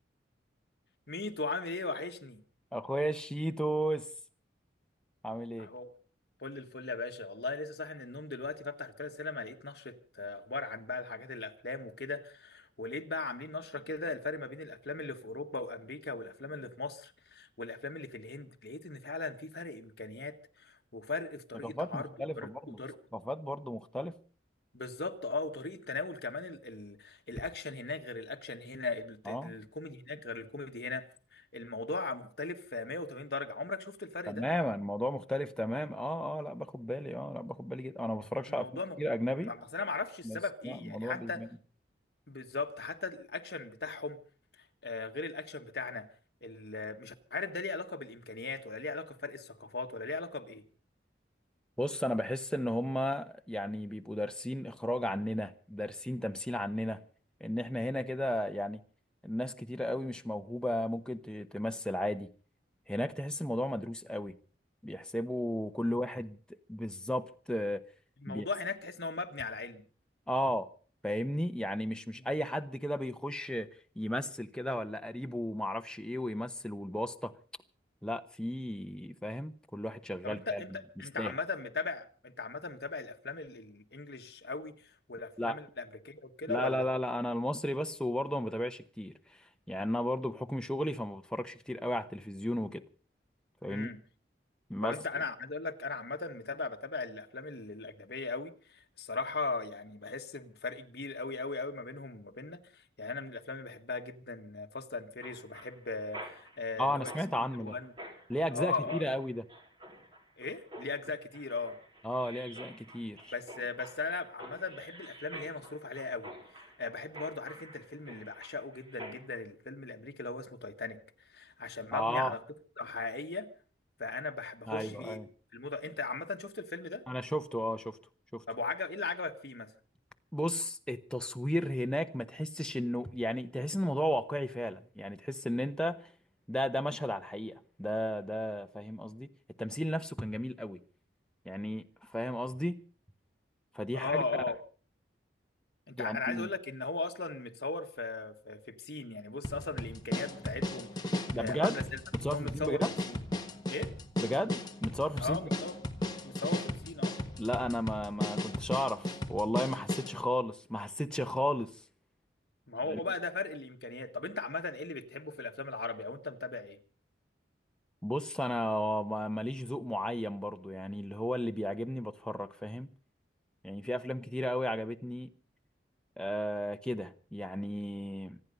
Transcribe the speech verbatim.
ميتو عامل ايه؟ وحشني. اخويا الشيتوس، عامل ايه؟ اهو. فل الفل يا باشا، والله لسه صاحي من النوم دلوقتي، فافتح روتانا السينما لقيت نشرة آه، اخبار عن بقى الحاجات الافلام وكده. ولقيت بقى عاملين نشرة كده الفرق ما بين الافلام اللي في اوروبا وامريكا والافلام اللي في مصر والافلام اللي في الهند. لقيت ان فعلا في فرق امكانيات وفرق في طريقة ثقافات عرض مختلفة وطريقة برضه، وطريقة ثقافات برضه مختلفة. بالظبط. اه وطريقه تناول كمان ال ال الاكشن هناك غير الاكشن هنا، الت- اه، الكوميدي هناك غير الكوميدي هنا. الموضوع مختلف مية وتمانين درجه. عمرك شفت الفرق ده؟ تماما الموضوع مختلف تمام. اه اه لا باخد بالي، اه لا باخد بالي جدا. انا ما بتفرجش على افلام الموضوع م... كتير اجنبي، بس انا ما اعرفش السبب بس لا ايه يعني. الموضوع حتى بيبان. بالظبط، حتى الاكشن بتاعهم آه، غير الاكشن بتاعنا. ال- مش عارف ده ليه علاقه بالامكانيات ولا ليه علاقه بفرق الثقافات ولا ليه علاقه بايه. بص، انا بحس ان هما يعني بيبقوا دارسين اخراج عننا، دارسين تمثيل عننا. ان احنا هنا كده يعني الناس كتيرة قوي مش موهوبة، ممكن ت- تمثل عادي. هناك تحس الموضوع مدروس قوي، بيحسبوا كل واحد بالظبط. آه، الموضوع بيحس. هناك تحس ان هو مبني على علم. اه فاهمني، يعني مش مش اي حد كده بيخش يمثل كده، ولا قريبه معرفش ايه ويمثل والبواسطة. لا، في فاهم، كل واحد طب شغال انت انت فعلا انت يستاهل. عامه متابع انت عامه متابع الافلام ال- الانجليش قوي والافلام لا الامريكيه وكده لا لا لا ولا؟ لا انا المصري بس، وبرضه ما بتابعش كتير. يعني انا برضه بحكم شغلي فما بتفرجش كتير قوي على التلفزيون وكده، فاهمني. امم طب انت، بس انا عايز اقول لك انا عامه متابع بتابع الافلام ال- الاجنبيه قوي الصراحه. يعني بحس بفرق كبير قوي قوي قوي ما بينهم وما بيننا. يعني انا من الافلام اللي بحبها جدا فاست اند فيريس، وبحب اه انا سمعت اكسبندبل عنه ده، واحد. ليه اجزاء اه كتيرة اه. قوي ده. ايه ليه اجزاء كتير اه. اه ليه اجزاء كتير. بس بس انا عامه بحب الافلام اللي هي مصروف عليها قوي. آه، بحب برضو، عارف انت الفيلم اللي بعشقه جدا جدا، الفيلم الامريكي اللي هو اسمه تايتانيك، عشان مبني على اه قصه حقيقيه. فانا بح- بخش ايوه ايوه، فيه في الموضوع. انت عامه شفت الفيلم ده؟ انا شفته، اه شفته شفته. طب وعجب ايه اللي عجبك فيه مثلا؟ بص، التصوير هناك ما تحسش انه، يعني تحس ان الموضوع واقعي فعلا، يعني تحس ان انت ده ده مشهد على الحقيقة، ده ده فاهم قصدي. التمثيل نفسه كان جميل قوي، يعني فاهم قصدي. فدي حاجة اه اه. انت ع- انا عايز اقول يعني. لك ان هو اصلا متصور في في, في بسين. يعني بص اصلا الامكانيات بتاعتهم ده آه، عامله بجد ازاي لدرجة ان متصور هو في بسين متصور في بجد؟ بسين. ايه؟ بجد متصور في اه بسين. متصور متصور في بسين اه. لا انا ما ما كنتش اعرف والله، ما حسيتش خالص، ما حسيتش خالص. ما هو بقى ده فرق الامكانيات. طب انت عامه ايه اللي بتحبه في الافلام العربي، او انت متابع ايه؟ بص انا ما- ماليش ذوق معين برضو، يعني اللي هو اللي بيعجبني بتفرج، فاهم. يعني في افلام كتيرة قوي عجبتني. آه كده يعني.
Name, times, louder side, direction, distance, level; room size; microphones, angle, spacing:
voice 1, 1.1-2.4 5.6-5.9 6.4-23.0 24.7-31.1 31.3-34.5 38.5-39.0 39.4-41.5 42.3-44.2 44.8-46.1 46.4-50.6 68.2-69.8 72.2-72.3 80.2-86.9 93.7-94.0 94.8-107.1 107.6-107.9 108.5-109.1 110.4-111.8 113.3-121.0 121.3-122.4 122.8-123.5 124.0-125.2 125.5-127.0 128.5-129.7 144.0-144.6 145.9-151.0 151.3-152.8 153.1-153.2 153.7-153.9 155.2-155.8 156.2-157.1 162.7-166.8, left 3 dB, 60° left, 1.6 m, -38 dB
voice 2, 2.7-4.1 5.2-5.7 21.6-22.8 23.1-24.2 27.3-27.4 29.3-29.5 34.3-38.6 39.0-39.5 40.2-40.4 40.6-41.5 51.8-57.0 57.4-58.8 59.2-62.3 62.9-64.3 64.8-66.4 66.7-67.8 68.3-68.5 70.3-70.7 71.0-73.7 74.0-77.3 78.0-80.6 81.2-81.3 85.4-85.6 86.5-89.1 89.7-92.8 93.6-93.9 94.7-95.0 106.8-107.7 108.3-109.4 112.0-113.3 121.9-122.3 124.7-125.2 127.1-128.0 128.3-128.4 130.3-136.1 136.5-139.3 139.6-140.8 141.4-142.8 143.7-144.2 146.0-146.5 151.3-151.8 152.2-152.9 154.2-155.4 157.4-161.8 162.9-163.0 168.0-172.9 173.6-175.3 176.2-178.4, equal, 5° left, 0.9 m, -34 dB
Mechanisms, 105.2-119.4, equal, 25° right, 3.4 m, -49 dB
sound 1, 149.4-160.2, left 1 dB, 20° left, 1.4 m, -35 dB
26.0 x 9.8 x 5.4 m
head